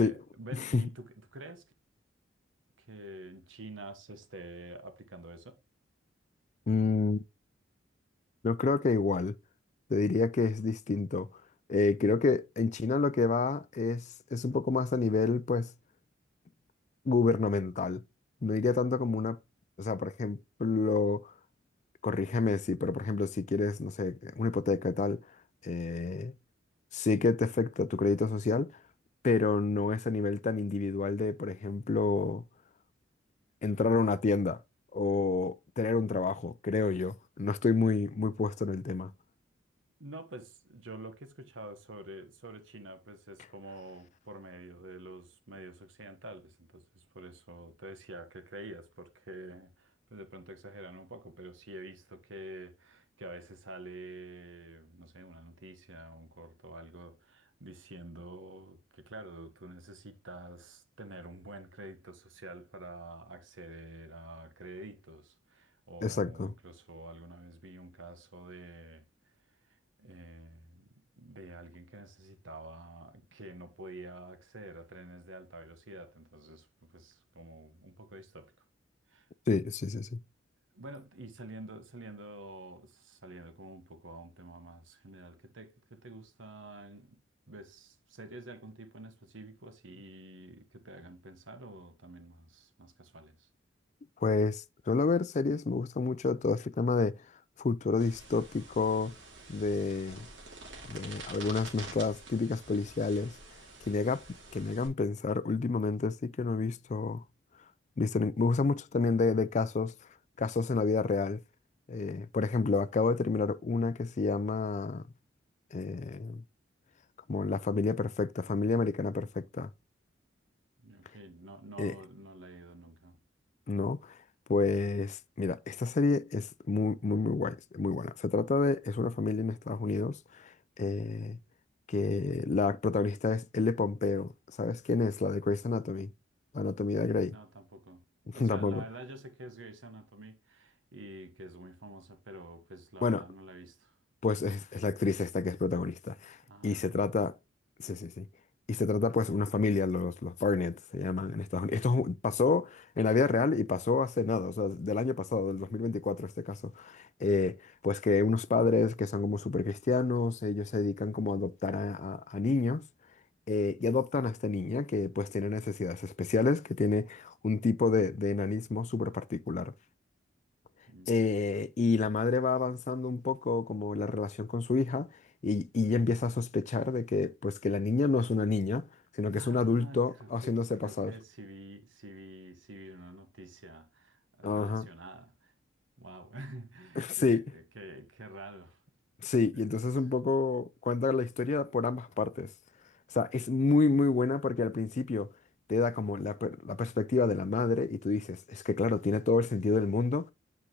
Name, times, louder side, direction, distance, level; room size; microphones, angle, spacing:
voice 1, 0.0-1.7 2.8-5.5 40.0-69.3 69.6-78.5 79.1-79.3 80.7-87.2 87.5-93.5 120.8-123.2 136.9-138.1 138.3-143.9 146.5-147.1 155.5-155.7 170.9-171.4 179.3-185.5 186.0-188.8 189.8-190.1, right 1 dB, 90° right, 1.2 m, -48 dB
voice 2, 6.7-7.2 8.4-9.3 9.9-11.3 11.7-15.7 17.1-18.0 18.4-19.4 19.8-21.3 22.0-25.2 25.6-26.3 26.9-28.7 29.2-32.4 33.6-34.6 34.9-39.1 66.0-66.5 79.5-80.2 94.2-97.2 97.6-99.1 99.5-100.3 100.9-103.4 103.9-104.2 104.5-107.2 108.0-109.9 110.4-111.4 111.9-115.0 115.7-116.4 117.3-119.7 121.8-121.9 123.7-124.2 124.5-130.5 130.8-131.4 131.9-134.3 134.6-136.1 136.5-137.4 138.3-138.8 143.0-143.2 144.2-146.4 146.6-147.3 147.8-148.3 148.7-162.8 163.5-169.7 171.1-175.1 175.4-178.9 179.2-181.1 184.4-184.9 187.0-187.4 189.2-192.5 193.1-195.3 195.7-200.3, left 4 dB, 40° left, 0.3 m, -29 dB
sound 1, 98.0-104.9, right 3 dB, 70° right, 2.8 m, -48 dB
8.4 x 4.9 x 3.0 m
head